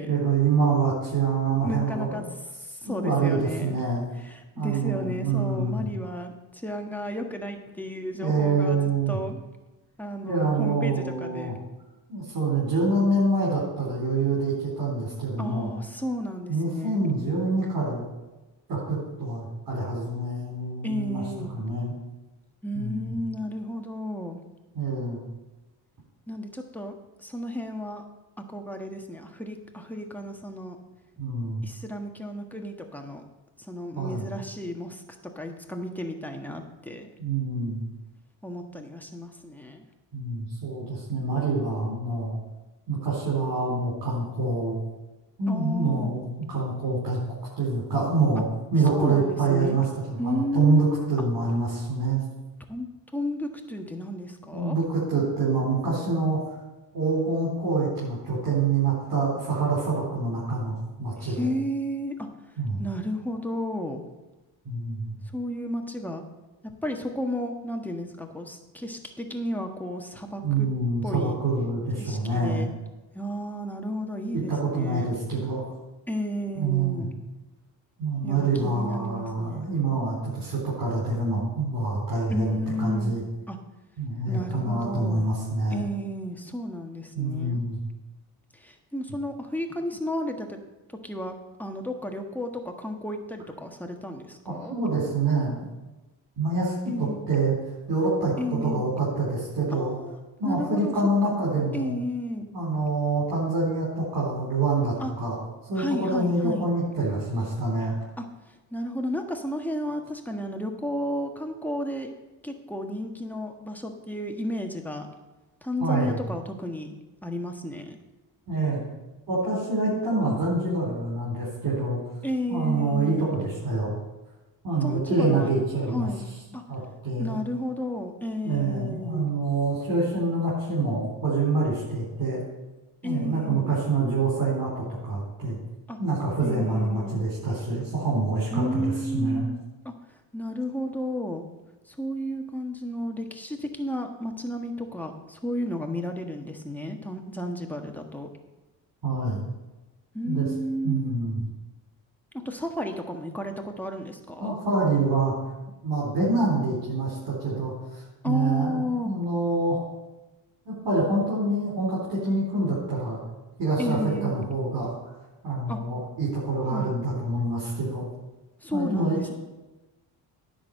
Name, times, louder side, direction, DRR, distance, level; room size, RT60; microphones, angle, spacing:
voice 1, 0.0-2.3 2.9-4.0 4.6-5.9 8.2-9.2 10.2-11.6 12.1-15.7 16.5-18.0 18.7-21.2 21.5-21.9 22.7-23.2 24.7-25.2 31.2-31.6 33.9-34.3 37.2-37.8 40.1-42.3 42.9-44.8 45.4-47.2 47.6-52.3 54.5-56.4 56.9-61.5 62.6-62.8 64.7-65.2 70.4-72.7 74.3-75.7 76.6-77.1 78.0-83.2 84.0-85.8 87.2-87.8 94.5-95.7 96.4-97.5 97.9-99.9 100.4-101.9 102.5-105.4 105.7-107.9 115.8-116.2 118.5-118.8 119.3-122.0 122.5-123.9 124.6-126.1 126.7-127.4 128.4-132.4 133.0-135.6 136.0-139.4 149.0-149.4 150.2-150.5 150.8-151.4 154.4-155.3 155.8-159.8 160.7-163.2 163.6-165.0 165.4-168.0 168.7-169.3, right 3 dB, 60° right, -6 dB, 3.9 m, -26 dB
voice 2, 1.6-2.2 2.8-3.8 4.2-8.8 9.1-9.4 10.0-11.6 15.4-17.0 20.8-21.5 22.6-24.4 26.3-28.0 28.5-30.8 31.6-33.2 33.7-35.0 35.3-37.1 38.4-39.8 45.5-46.1 48.3-48.4 48.9-49.8 50.2-51.3 52.7-52.9 53.1-54.8 61.2-62.3 62.8-64.0 65.3-66.2 66.6-70.7 71.0-71.4 72.0-72.7 73.1-75.1 76.1-77.1 78.2-79.7 82.3-83.2 83.5-83.6 84.3-85.2 85.7-87.6 88.6-90.6 91.0-91.3 91.6-94.7 96.9-97.2 98.4-98.9 99.7-100.2 100.4-100.9 101.2-101.4 101.7-102.5 105.0-105.1 105.8-106.7 108.2-108.3 108.7-112.1 112.4-115.1 115.6-116.9 117.2-118.0 119.9-120.4 122.2-123.3 124.8-125.5 125.9-126.2 126.5-126.6 127.2-129.3 133.0-133.8 135.9-136.0 136.4-137.2 138.5-139.9 140.3-141.4 141.9-148.3 150.1-151.2 152.3-154.6 158.2-159.1 163.8-164.4 165.7-165.8 166.7-167.0 168.6-169.3, equal, 5° left, 3 dB, 1.5 m, -32 dB
10.5 x 4.4 x 7.5 m, 1.1 s
supercardioid pair, 65°, 45 cm